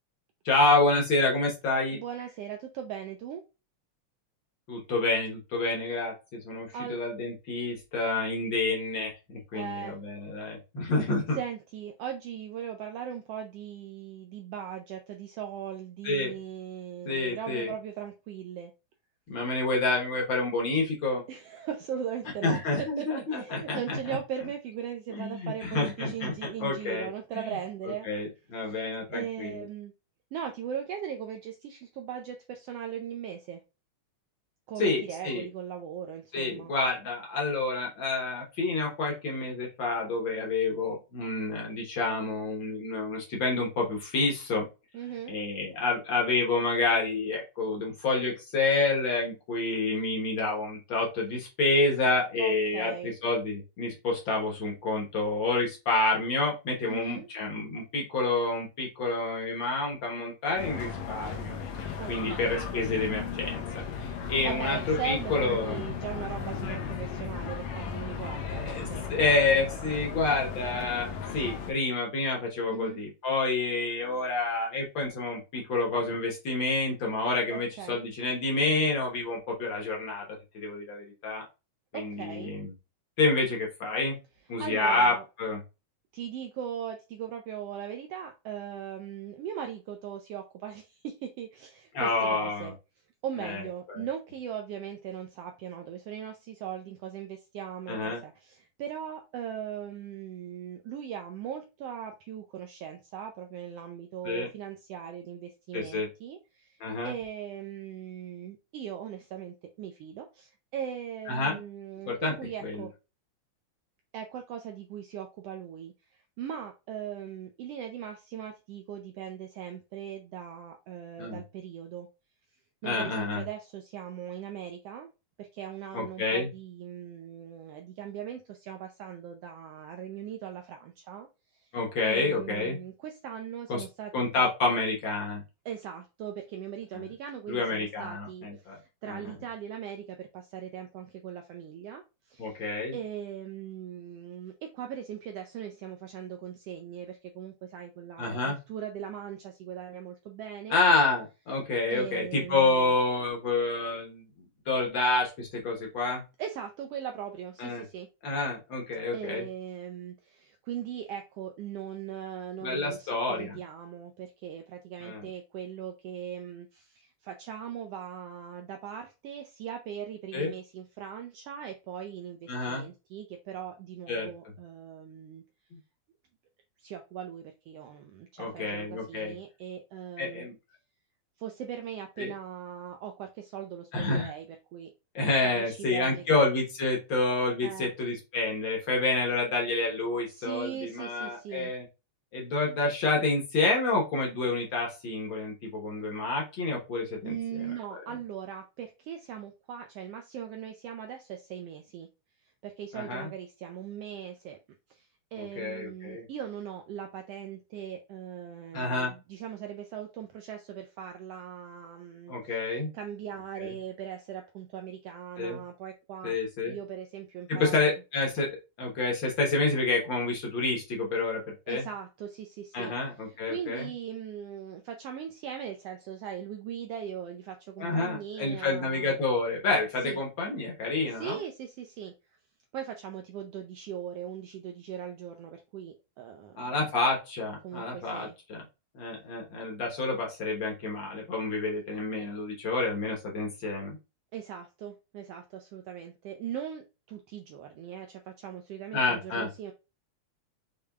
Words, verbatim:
Ciao, buonasera, come stai? Buonasera, tutto bene tu? Tutto bene, tutto bene, grazie. Sono uscito Al dal dentista indenne e quindi va eh, bene, dai. senti, oggi volevo parlare un po' di di budget, di Sì, soldi, sì, robe sì. proprio tranquille. Ma me ne vuoi dare mi vuoi fare un bonifico? Assolutamente no. Non ce li ho per me, figurati se vado a fare bonifici in gi in giro, Okay, non te la prendere. okay, va bene, no, tranquilla. Ehm, no, ti volevo chiedere come gestisci il tuo budget personale ogni mese, come ti Sì, regoli sì. col lavoro, Sì, insomma. guarda, allora, ehm, fino a qualche mese fa dove avevo un diciamo, un uno stipendio un po' più fisso, Mh-mh. ehm, a avevo magari, ecco, d un foglio Excel in cui mi mi davo un tot di spesa e altri Okay. soldi li spostavo su un conto o risparmio, mettevo un Mh-mh. cioè un un piccolo un piccolo amount, ammontare in risparmio, quindi per Okay. spese d'emergenza e un Vabbè, altro Excel piccolo. quindi già una roba super professionale per quanto mi riguarda. Ehm, s ehm, sì, guarda, sì, prima prima facevo Mh-mh. così, poi ora e poi insomma un piccolo coso investimento, ma ora che invece i Okay, soldi ce n'è di meno, vivo un po' più alla giornata, se ti devo dire la verità. okay. Quindi te invece che fai? Usi Allora, app? ti dico ti dico proprio la verità, uhm, mio marito si occupa di queste cose. Oh, O meglio, ecco, ecco. non che io ovviamente non sappia, no, dove sono i nostri soldi, in cosa investiamo, in Ah-ah, cos'è, però, uhm, lui ha molta più conoscenza proprio nell'ambito sì, finanziario, di sì, sì. investimenti. Ah-ah, Ehm, io onestamente mi fido, ah-ah. ehm, per L'importante è cui quello. ecco, è qualcosa di cui si occupa lui. Ma, uhm, in linea di massima ti dico dipende sempre da uhm, Ah. dal periodo. Noi per Ah, ah, esempio ah. adesso siamo in America, perché è un anno un po' Okay. di mhmm, di cambiamento, stiamo passando dal Regno Unito alla Francia. Okay, okay. Ehm, quest'anno Con siamo s con stati tappa americana. Esatto, perché mio marito è Eh, americano, lui è quindi siamo americano, stati eh infatti. tra Ah-ah. l'Italia e l'America per passare tempo anche con la famiglia. Okay. Ehm, e qua per esempio adesso noi stiamo facendo consegne, perché comunque sai con la Ah-ah. cultura della mancia si guadagna molto bene. Ah, okay, okay. Tipo Ehm que DoorDash, queste cose qua? esatto, quella proprio, sì, sì, Eh. sì. Ah, okay, okay. Ehm, quindi ecco, non non Bella lo storia. spendiamo, perché Eh. praticamente quello che, mhmm, facciamo va da parte sia per i primi Sì. mesi in Francia e poi in Ah-ah. investimenti, che però di nuovo, Certo. uhm, si occupa lui perché io non ce la faccio coi Okay, okay. casini e, E uhm, ehm fosse per me sì. appena ho qualche soldo lo spenderei, per cui Eh, sì, coincide anch'io ho che il vizietto il eh. vizietto di spendere. Fai bene allora a darglieli a lui i Sì, soldi, sì, sì, ma, sì. ehm, e DoorDashate insieme o come due unità singole, tipo con due macchine, oppure siete Mhmm, insieme a no, fare? allora, perché siamo qua cioè il massimo che noi siamo adesso è sei mesi, perché di solito Ah-ah. magari stiamo un mese, mh. Okay, Ehm, okay. io non ho la patente, Ah-ah. uhm, diciamo sarebbe stato tutto un processo per farla, mhmm, Okay, okay. cambiare per essere appunto Sì, americana, poi qua sì, sì. io per esempio E puoi imparo stare eh, se okay, se stai sei mesi perché è come un visto turistico per ora per te? esatto, sì, sì, sì. Ah-ah, okay, okay. Quindi, mhmm, facciamo insieme, nel senso, sai, lui guida, io gli faccio Ah-ah, e gli fai il compagnia. navigatore. Beh, vi fate Sì. compagnia, carino, Sì, no? sì, sì, sì. Poi facciamo tipo dodici ore, undici, dodici ore al giorno, per cui, Alla uhm, faccia, alla comunque sì. faccia. Eh, eh, eh, da solo passerebbe anche male, poi non vi vedete nemmeno dodici ore, almeno state insieme. Esatto, esatto, assolutamente. Non tutti i giorni, eh, cioè facciamo solitamente un Ah, giorno ah. sì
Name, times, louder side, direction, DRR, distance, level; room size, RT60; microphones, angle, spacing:
voice 1, 0.4-2.0 4.7-11.4 16.0-16.3 17.1-17.7 19.3-21.2 22.4-24.0 25.1-26.3 26.6-27.1 27.3-27.4 28.0-29.6 34.8-35.4 36.3-44.7 45.3-65.8 68.3-81.4 81.9-82.7 83.2-84.2 84.5-85.6 91.9-92.7 93.4-93.6 93.9-94.0 97.9-98.2 104.2-104.5 105.7-106.1 106.8-107.1 111.3-111.6 112.1-112.3 112.6-112.9 121.2-121.4 122.8-123.4 125.9-126.5 131.7-132.8 133.7-133.8 134.1-135.4 136.9-137.1 137.5-138.8 139.1-139.2 142.4-142.9 148.2-148.6 150.7-154.2 154.6-156.2 157.6-157.8 158.2-159.5 162.6-163.6 165.0-165.3 170.3-170.5 172.5-172.8 174.1-174.3 175.7-175.8 178.4-179.3 180.2-180.5 182.2-182.3 183.9-184.3 185.1-191.8 192.3-197.3 202.9-203.3 205.4-206.2 208.7-209.1 212.3-212.9 213.6-213.7 215.4-215.6 216.2-216.7 217.5-221.8 222.7-223.9 227.8-231.4 236.6-238.6 238.9-244.0 248.9-249.5, left 3 dB, 55° left, 0 dB, 1.4 m, -28 dB
voice 2, 1.9-3.4 6.7-7.0 9.5-10.0 11.3-18.7 21.3-28.1 28.6-28.8 29.1-29.9 30.3-33.6 34.7-36.7 44.9-45.4 52.4-53.1 56.9-57.3 62.0-62.6 64.4-69.0 72.7-73.0 77.5-78.0 81.9-82.5 84.6-85.3 86.1-92.7 93.2-112.9 114.1-122.1 122.8-125.1 125.4-131.3 131.5-131.7 132.0-134.4 135.6-142.6 142.9-150.8 151.9-152.9 156.4-158.1 159.1-175.4 176.8-180.5 181.4-184.9 185.4-186.5 187.6-187.9 190.3-191.7 197.2-202.1 202.6-204.6 204.9-212.3 212.7-216.4 216.6-217.7 221.7-222.9 223.2-229.1 230.0-230.2 231.1-232.1 232.7-236.8 237.6-238.3 244.3-249.7, right 9 dB, 90° right, 4 dB, 1.3 m, -39 dB
sound 1, 60.6-71.7, left 6 dB, 80° left, 1.9 m, -36 dB
6.7 x 3.2 x 2.3 m, 0.28 s
omnidirectional pair, 3.4 m